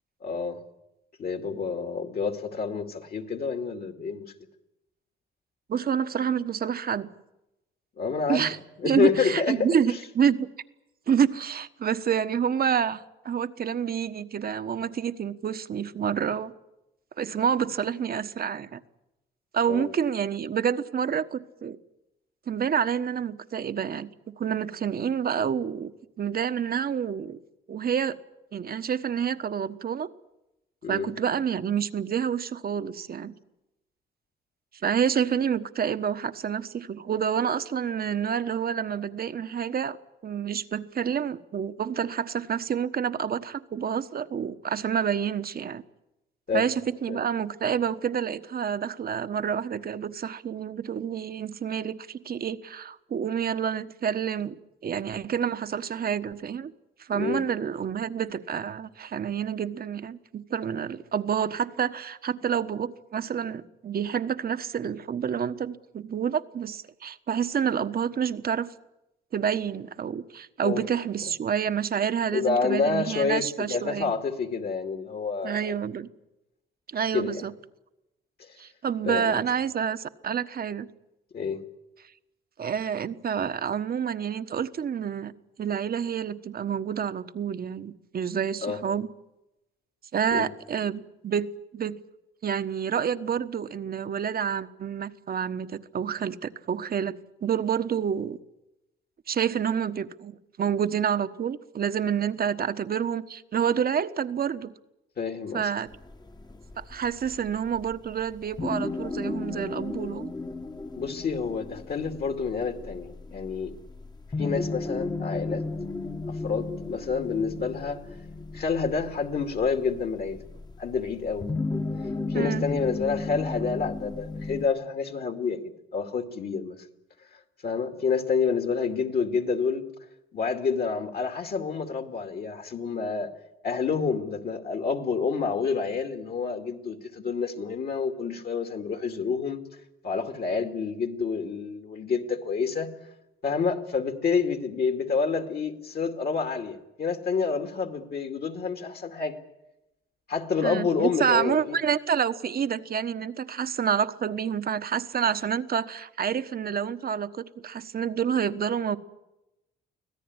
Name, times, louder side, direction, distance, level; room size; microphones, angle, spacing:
voice 1, 0.2-0.6 1.2-4.3 8.0-8.5 8.8-9.7 19.7-19.9 30.8-31.1 46.5-46.7 47.1-47.2 57.1-57.4 70.6-70.8 72.3-75.7 77.1-77.5 78.4-78.5 79.0-79.4 81.3-81.6 88.6-88.8 90.3-90.5 105.2-105.7 111.0-113.8 114.4-115.6 116.3-118.0 118.5-120.4 120.8-121.5 122.3-125.6 125.9-126.9 127.3-129.9 130.3-133.3 133.6-139.6 140.0-143.0 143.4-149.4 150.3-151.8, left 5 dB, 50° left, 2.5 m, -28 dB
voice 2, 5.7-7.1 8.3-8.6 8.8-10.5 11.1-16.5 17.2-18.8 19.5-21.8 22.5-25.9 26.2-27.4 27.7-28.2 28.5-30.1 30.9-33.3 34.8-40.0 40.2-45.8 46.5-56.7 57.0-68.7 69.3-74.1 75.4-76.1 76.9-77.5 78.6-80.9 82.6-85.3 85.6-89.1 90.1-92.0 92.4-98.4 99.3-104.7 105.5-105.9 106.8-110.3 122.3-122.6 150.6-159.0, right 8 dB, 50° right, 1.3 m, -28 dB
sound 1, 105.9-124.7, left 3 dB, 20° left, 1.3 m, -34 dB
25.0 x 17.0 x 9.7 m
cardioid pair, 90°, 20 cm